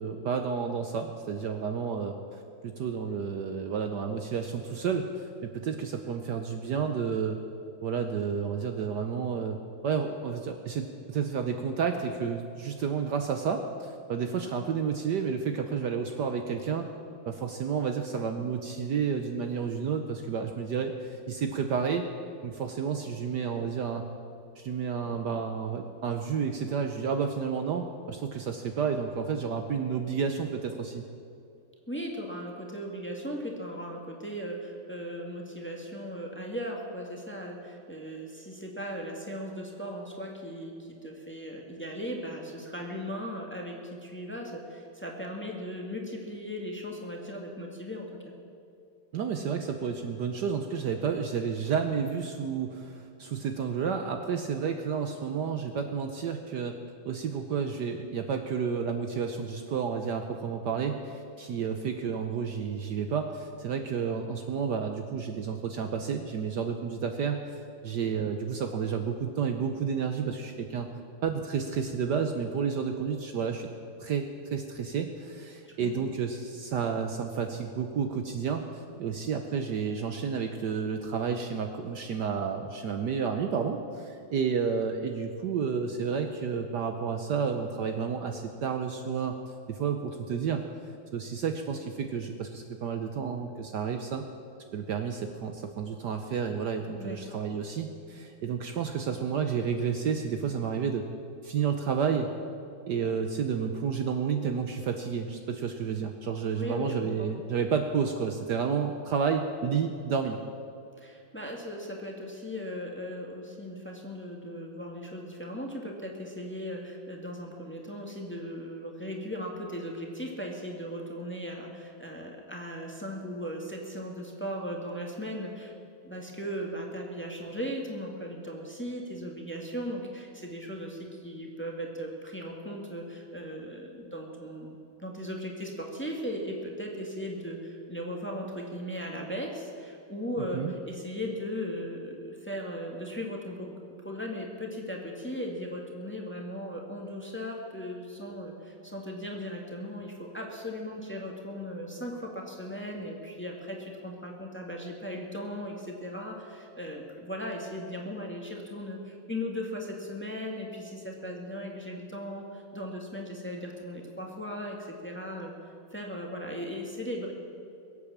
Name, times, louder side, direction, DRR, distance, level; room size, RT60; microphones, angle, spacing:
voice 1, 0.0-7.4 7.8-9.6 9.8-16.9 17.3-22.1 22.4-24.1 24.6-31.0 49.1-56.7 57.0-67.6 67.8-70.9 71.2-73.7 74.0-89.4 89.7-90.6 91.1-94.2 94.7-101.0 101.4-102.3 102.9-110.4 140.5-140.7, right 6 dB, 65° right, 5 dB, 1.3 m, -31 dB
voice 2, 31.9-48.3 75.6-75.9 96.9-97.2 106.6-107.3 111.0-125.7 126.0-143.8 144.0-165.5 165.9-167.3, equal, 5° left, 0 dB, 1.7 m, -37 dB
22.5 x 8.5 x 7.2 m, 2.5 s
omnidirectional pair, 2.2 m